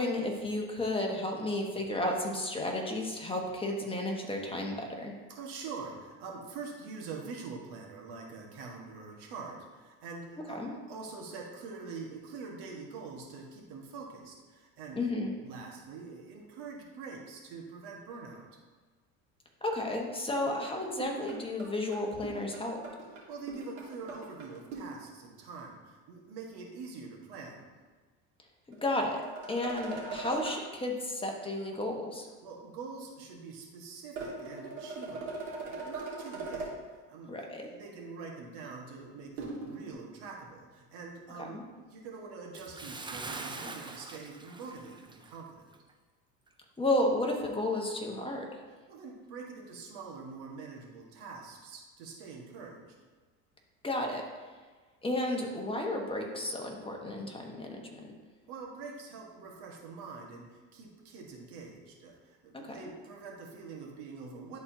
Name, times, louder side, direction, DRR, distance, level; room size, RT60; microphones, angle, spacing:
voice 1, 0.0-5.1 10.5-10.7 15.0-15.3 19.6-22.8 28.7-29.2 29.5-32.3 37.3-37.7 41.4-41.6 46.8-48.5 53.8-54.2 55.0-57.8 62.6-62.9, left 1 dB, 10° left, 0 dB, 1.3 m, -32 dB
voice 2, 5.3-15.0 15.4-18.5 23.3-27.7 32.4-37.3 37.7-45.7 48.9-52.9 58.5-64.6, right 4 dB, 65° right, -1 dB, 1.7 m, -45 dB
sound 1, 20.4-25.0 28.7-30.6 34.2-36.8 39.4-39.9, right 3 dB, 85° right, 1.9 m, -40 dB
Bathtub (filling or washing) / Splash splatter, 42.5-45.4 45.7-45.9 46.5-46.6, right 3 dB, 10° right, 0.5 m, -43 dB
11.0 x 4.1 x 2.8 m, 1.4 s
supercardioid pair, 90°, 42 cm